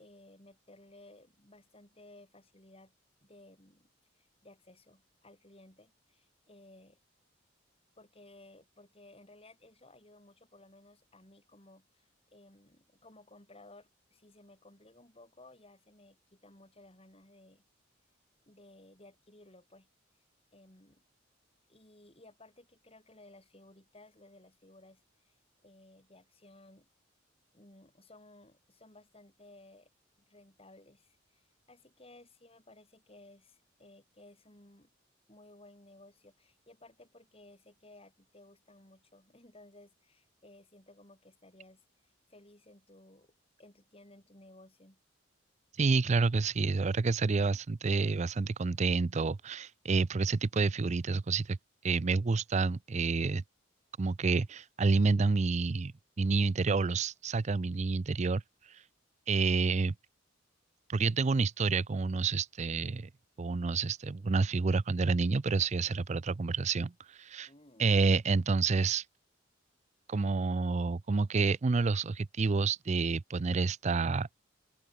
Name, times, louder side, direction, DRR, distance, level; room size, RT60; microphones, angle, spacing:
voice 1, 0.0-2.9 3.2-7.0 8.0-17.6 18.4-19.9 20.5-21.0 21.7-26.9 27.5-29.9 30.2-34.9 35.3-43.3 43.6-45.0 67.5-68.0, left 2 dB, 30° left, 7.5 m, -58 dB
voice 2, 45.8-51.6 51.8-53.4 54.0-55.9 56.2-58.8 59.3-59.9 60.9-63.1 63.4-67.5 67.8-69.0 70.1-74.3, right 4 dB, 35° right, 0.5 m, -29 dB
open air
head